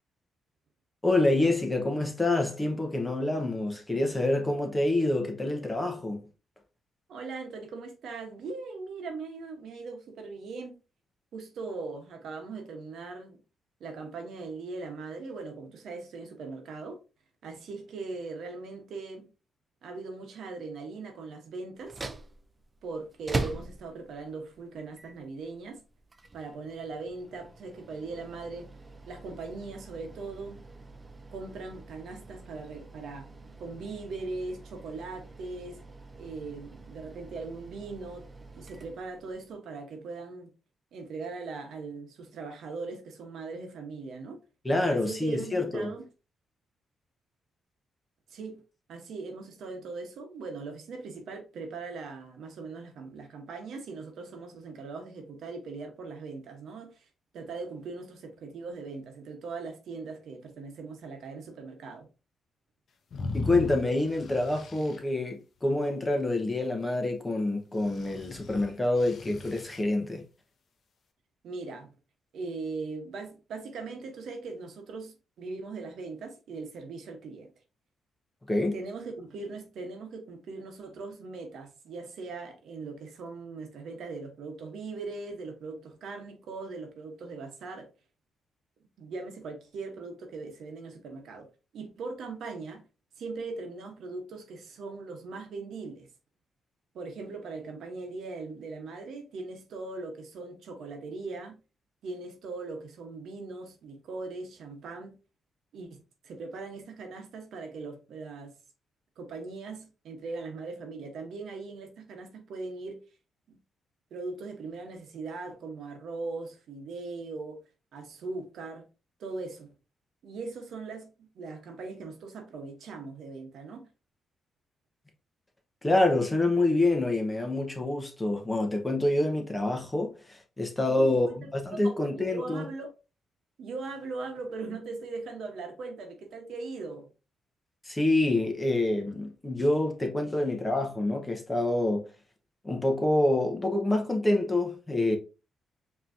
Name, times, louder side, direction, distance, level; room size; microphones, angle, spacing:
voice 1, 1.0-6.3 44.6-45.9 63.3-70.2 78.4-78.7 125.8-131.3 131.5-132.7 137.8-142.1 142.6-145.2, left 2 dB, 15° left, 1.1 m, -27 dB
voice 2, 7.1-10.7 11.3-13.4 13.8-17.0 17.4-19.3 19.8-22.1 22.8-25.8 26.3-28.7 29.1-30.6 31.3-33.3 33.6-35.8 36.2-38.3 38.5-40.5 40.9-44.4 44.9-46.1 48.3-48.6 48.9-57.1 57.3-62.1 71.4-71.9 72.3-77.5 78.7-87.9 89.0-92.8 93.2-96.1 96.9-101.5 102.0-105.2 105.7-108.5 109.2-113.0 113.5-113.6 114.1-117.6 117.9-118.8 119.2-119.7 120.2-123.9 130.9-132.9 133.6-137.1, right 3 dB, 75° right, 1.1 m, -40 dB
sound 1, 21.8-39.6, right 2 dB, 30° right, 0.5 m, -43 dB
sound 2, 63.1-65.0 67.8-69.8, left 3 dB, 60° left, 0.7 m, -38 dB
5.1 x 3.0 x 2.7 m
cardioid pair, 90°, 0 cm